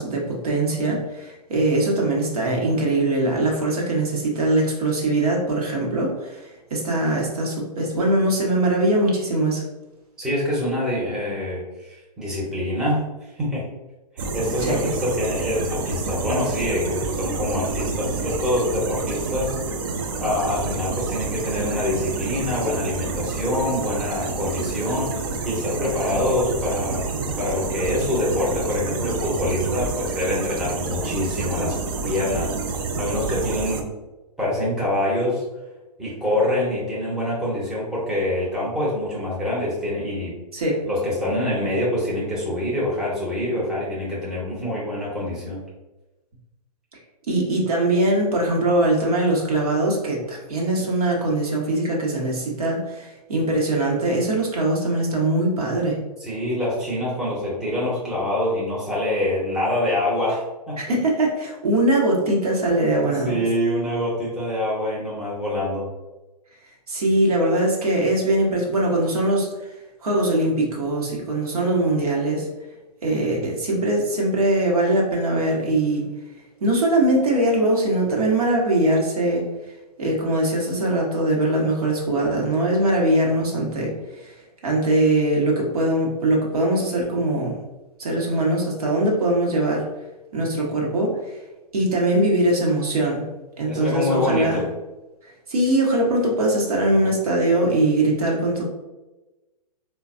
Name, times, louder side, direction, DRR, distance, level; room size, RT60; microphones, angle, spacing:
voice 1, 0.0-6.4 6.7-9.6 14.7-14.9 40.5-40.8 47.3-56.0 60.8-63.4 66.9-69.5 70.0-72.5 73.0-76.0 76.6-79.4 80.0-83.9 84.2-84.3 84.6-87.6 88.0-89.8 90.3-91.4 91.7-93.2 93.6-94.6 95.5-98.6, right 1 dB, 65° right, -2 dB, 0.9 m, -21 dB
voice 2, 10.2-13.6 14.1-19.5 20.2-27.0 27.4-31.7 32.0-32.5 33.0-33.9 34.4-35.4 36.0-40.3 40.8-45.6 56.2-61.0 63.0-65.8 93.7-94.6 97.0-97.1, left 1 dB, 5° right, -7 dB, 0.8 m, -25 dB
sound 1, 14.2-33.8, right 3 dB, 35° right, 0.3 m, -28 dB
3.8 x 2.2 x 2.4 m, 1.1 s
figure-of-eight pair, 115°, 21 cm